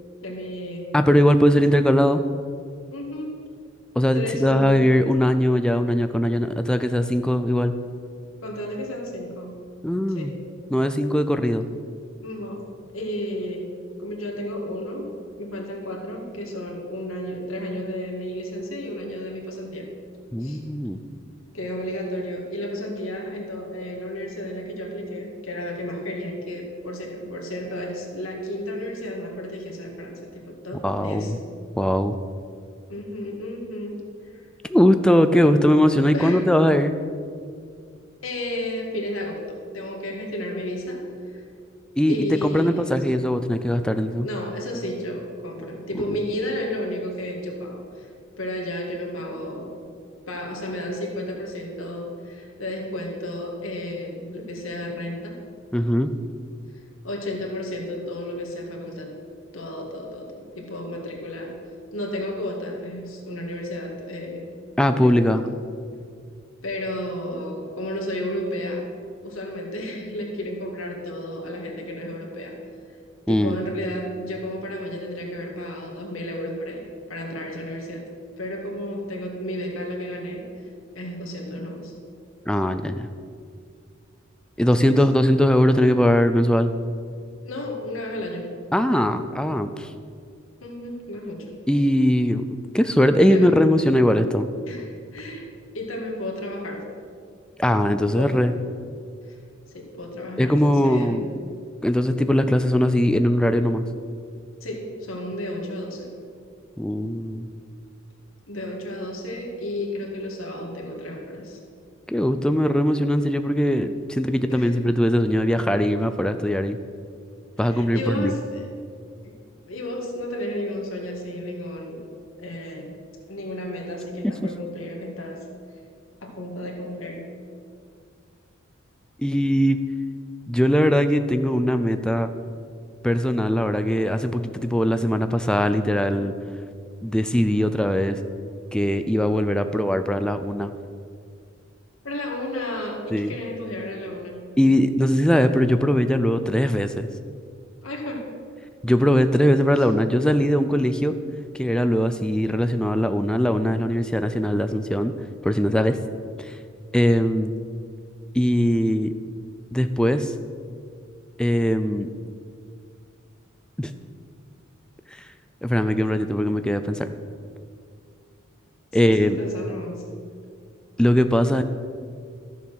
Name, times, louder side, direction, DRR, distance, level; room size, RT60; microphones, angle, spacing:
voice 1, 0.2-1.0 2.9-3.3 4.1-4.8 8.4-9.6 10.1-10.4 12.2-12.7 12.9-15.1 15.4-19.9 20.4-20.6 21.5-31.3 32.9-34.5 36.1-36.4 38.2-41.4 42.1-43.0 44.2-48.1 48.4-49.7 50.3-55.4 57.0-59.1 59.5-61.6 61.9-64.5 64.9-65.2 66.6-68.9 69.2-72.6 73.3-78.1 78.4-80.7 80.9-81.9 84.6-85.0 87.4-88.6 90.6-91.6 93.2-93.5 94.7-95.5 95.7-96.8 98.1-98.4 99.3-99.4 99.7-101.2 104.6-106.1 108.5-111.6 114.2-114.8 117.6-118.7 119.2-119.3 119.6-122.0 122.4-125.4 126.2-127.3 142.0-144.5 147.8-148.3 169.0-170.1, left 1 dB, 75° left, 0 dB, 2.0 m, -32 dB
voice 2, 0.9-2.2 4.0-7.7 9.8-10.4 10.7-11.7 20.3-21.0 30.8-31.4 31.8-32.2 34.7-37.0 42.0-44.3 46.1-46.2 55.7-56.1 64.8-65.4 73.3-73.6 82.5-83.1 84.6-86.7 88.7-89.9 91.7-92.4 92.7-94.5 97.6-98.5 100.4-101.3 101.8-103.8 106.8-107.5 112.1-116.8 117.6-118.3 124.2-124.3 129.2-129.8 130.5-132.3 133.0-136.3 137.0-138.2 138.7-140.7 143.1-143.3 144.6-147.1 148.8-151.1 151.6-155.1 155.4-156.0 156.4-156.6 156.9-157.5 158.3-159.1 159.7-160.3 161.4-162.1 163.8-163.9 165.1-165.3 165.6-167.1 168.9-169.4 171.0-171.6, equal, 5° left, 8 dB, 0.4 m, -20 dB
14.0 x 7.0 x 6.3 m, 2.2 s
head